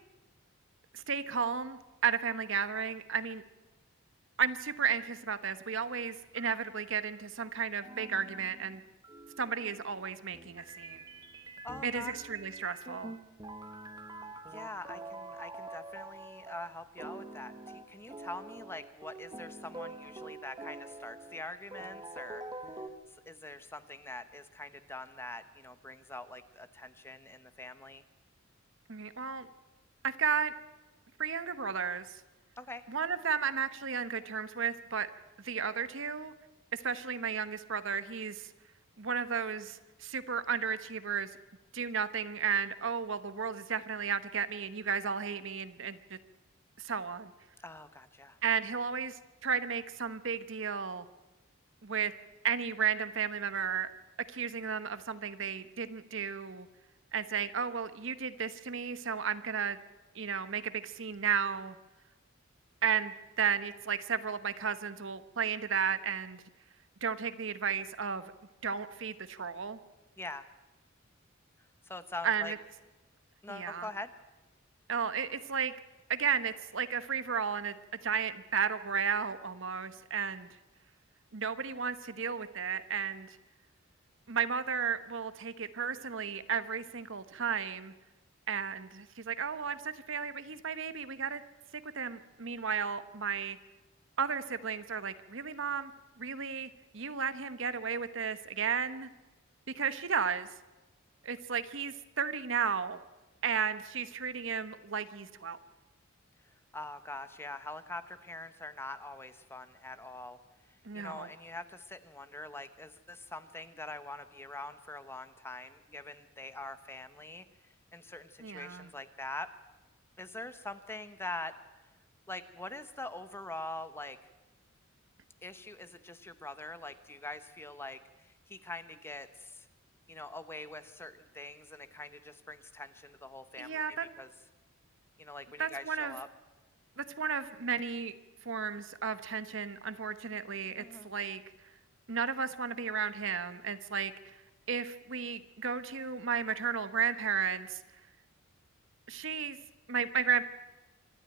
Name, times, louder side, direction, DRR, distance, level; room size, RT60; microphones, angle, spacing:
voice 1, 0.9-3.4 4.4-8.8 9.4-11.0 11.8-13.1 28.9-29.5 30.0-30.5 31.2-32.1 32.9-35.1 35.4-36.3 36.7-38.5 39.0-41.3 41.7-46.2 46.8-47.3 48.4-51.0 51.8-52.1 52.4-53.9 54.3-56.7 57.1-59.8 60.1-61.8 62.8-66.4 67.0-68.3 68.6-69.8 72.2-72.6 73.5-73.9 74.9-75.7 76.1-77.8 78.0-80.5 81.3-83.4 84.3-87.9 88.5-91.4 91.9-93.6 94.2-95.9 96.2-99.1 99.7-100.5 101.2-103.0 103.4-105.6 110.8-111.3 118.4-118.9 133.6-134.1 135.6-136.1 137.0-138.2 138.4-141.4 142.1-144.4 144.7-147.8 149.1-149.6 149.9-150.4, right 6 dB, 65° right, 12 dB, 1.1 m, -33 dB
sound 1, 6.0-7.2 7.8-22.9, right 2 dB, 20° right, 1.3 m, -46 dB
voice 2, 11.6-12.1 14.5-28.0 32.6-32.8 47.6-48.4 70.2-70.5 71.9-72.5 73.4-74.1 106.7-110.4 110.9-119.5 120.2-121.5 122.3-124.2 125.4-129.7 130.1-134.3 135.2-136.3 140.8-141.1, left 2 dB, 10° left, 11 dB, 1.0 m, -44 dB
25.5 x 12.5 x 9.0 m, 1.1 s
head